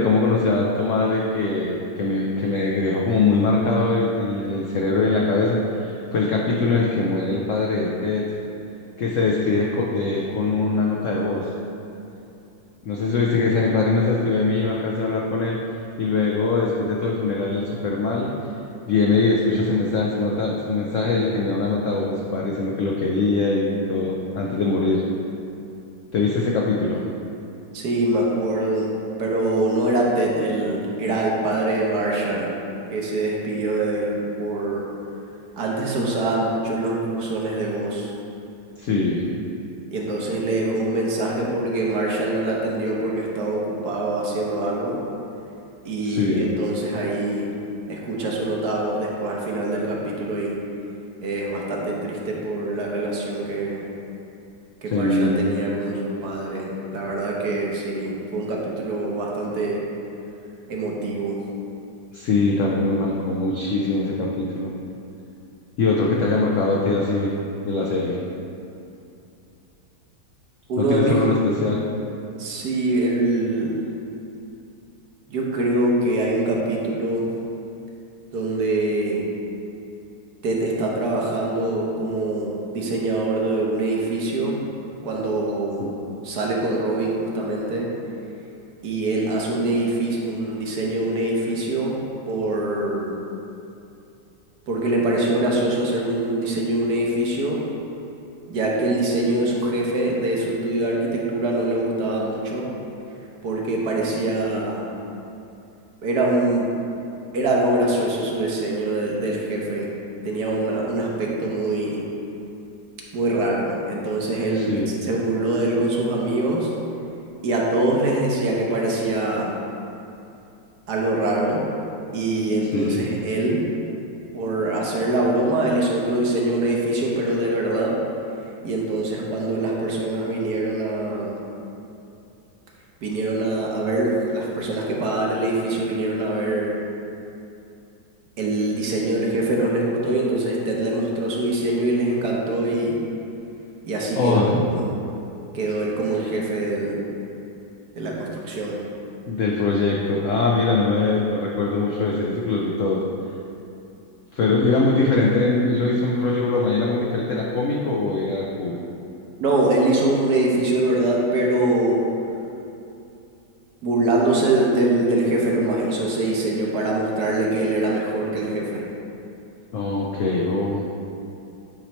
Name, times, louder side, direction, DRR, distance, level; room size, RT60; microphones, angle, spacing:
voice 1, 0.0-8.2 9.0-11.5 12.8-15.6 16.0-18.3 18.9-25.0 26.1-27.0 38.8-39.3 46.0-46.5 54.9-55.5 62.1-64.7 65.8-67.4 67.6-68.2 70.8-71.8 85.8-85.9 114.5-114.9 122.7-123.0 144.2-144.6 149.3-153.0 154.3-158.8 169.7-170.8, left 3 dB, 90° left, -2 dB, 0.6 m, -22 dB
voice 2, 27.7-28.9 29.2-32.5 32.9-34.8 35.6-38.1 39.9-45.0 45.8-47.5 47.9-50.5 51.2-53.9 54.8-59.8 60.7-61.4 70.7-71.2 72.4-73.7 75.3-77.3 78.3-79.2 80.4-84.6 85.0-85.9 86.2-87.9 88.8-91.9 92.3-93.2 94.7-97.6 98.5-102.7 103.4-104.9 106.0-106.7 107.3-109.9 110.2-112.0 113.1-114.8 115.0-116.7 117.4-119.5 120.9-121.6 122.1-123.6 124.3-127.9 128.6-131.4 133.0-136.8 138.4-143.0 143.8-144.9 145.5-147.0 147.9-148.8 159.4-162.0 163.8-168.8, right 2 dB, 65° right, -2 dB, 1.3 m, -23 dB
9.0 x 3.1 x 4.3 m, 2.7 s
omnidirectional pair, 2.0 m